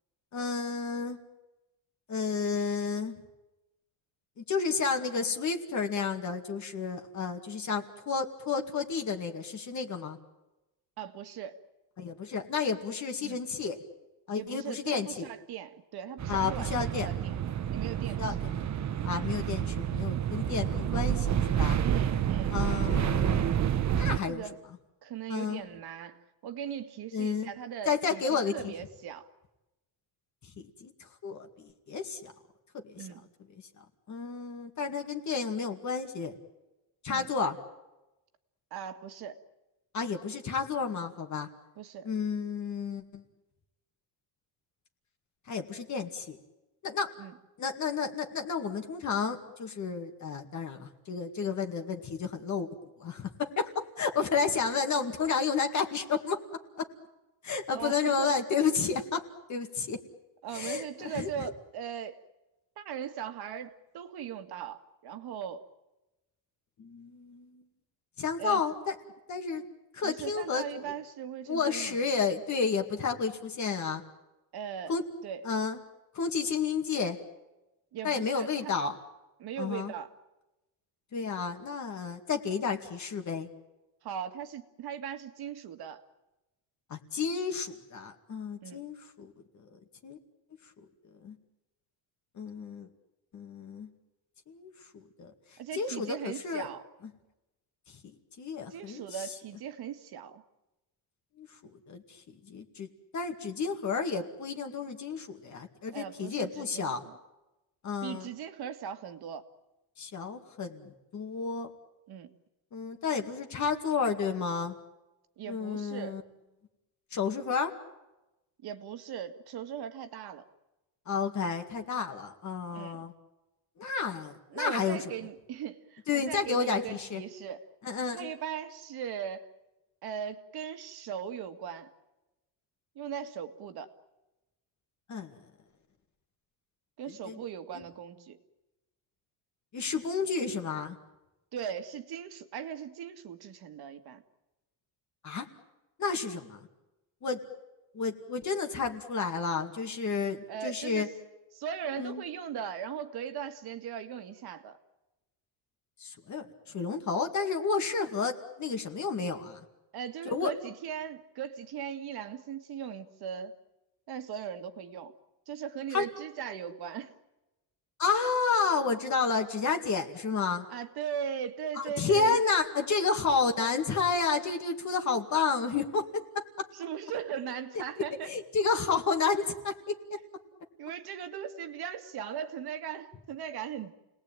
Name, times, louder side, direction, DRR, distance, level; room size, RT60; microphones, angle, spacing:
voice 1, 0.3-1.2 2.1-3.1 4.5-10.2 12.0-13.8 14.3-15.3 16.3-17.1 18.2-18.5 19.0-21.8 22.5-23.4 23.9-24.4 25.3-25.6 27.1-27.5 27.9-28.7 30.6-30.9 31.2-32.3 32.8-33.1 34.1-36.3 37.0-37.6 39.9-41.5 42.0-43.2 45.5-46.4 46.8-47.1 47.6-52.7 53.0-56.4 57.4-60.0 60.5-61.3 66.8-67.6 68.2-68.9 69.3-69.7 69.9-70.7 71.5-74.0 74.9-75.0 75.4-75.8 76.1-77.2 78.0-78.9 79.6-79.9 81.1-83.5 86.9-89.3 90.0-90.2 91.2-91.4 92.4-92.9 93.3-93.9 94.5-95.3 95.7-96.7 98.4-99.0 101.4-101.5 101.9-102.2 102.5-102.9 103.1-107.0 107.8-108.3 110.0-111.7 112.7-114.7 115.5-116.2 117.1-117.7 121.1-123.1 123.8-125.0 126.1-127.2 127.8-128.3 135.1-135.4 137.3-137.4 137.8-137.9 139.7-141.0 145.2-145.5 146.0-146.6 147.2-147.4 147.9-151.1 152.0-152.2 156.0-156.5 156.7-159.6 160.3-160.5 165.9-166.0 168.0-170.7 171.8-176.1 176.3-176.4 177.7-180.0, left 5 dB, 40° left, 4 dB, 2.2 m, -31 dB
voice 2, 11.0-11.6 13.2-13.4 14.4-17.4 17.7-18.5 21.8-22.6 24.2-24.6 25.0-29.3 33.0-33.2 37.1-37.3 38.7-39.4 41.8-42.1 47.2-47.3 57.7-58.3 60.4-62.2 62.8-65.7 68.4-68.6 70.0-72.1 74.5-74.9 75.2-75.4 77.9-78.7 79.4-80.1 84.0-86.0 88.6-88.8 95.6-96.9 98.7-100.4 105.9-107.2 108.0-109.5 112.1-112.3 115.4-116.2 118.6-120.5 122.7-123.1 124.5-127.7 128.1-129.5 130.0-131.9 133.0-133.9 137.0-138.4 141.5-144.2 150.5-151.1 151.5-154.8 159.9-163.5 164.1-165.1 165.5-167.1 170.7-172.4 176.7-178.3 180.8-183.9, right 8 dB, 60° right, 9 dB, 2.0 m, -39 dB
sound 1, 16.2-24.2, right 9 dB, 40° right, 1.1 m, -29 dB
29.5 x 19.5 x 9.1 m, 1.0 s
cardioid pair, 145°, 44 cm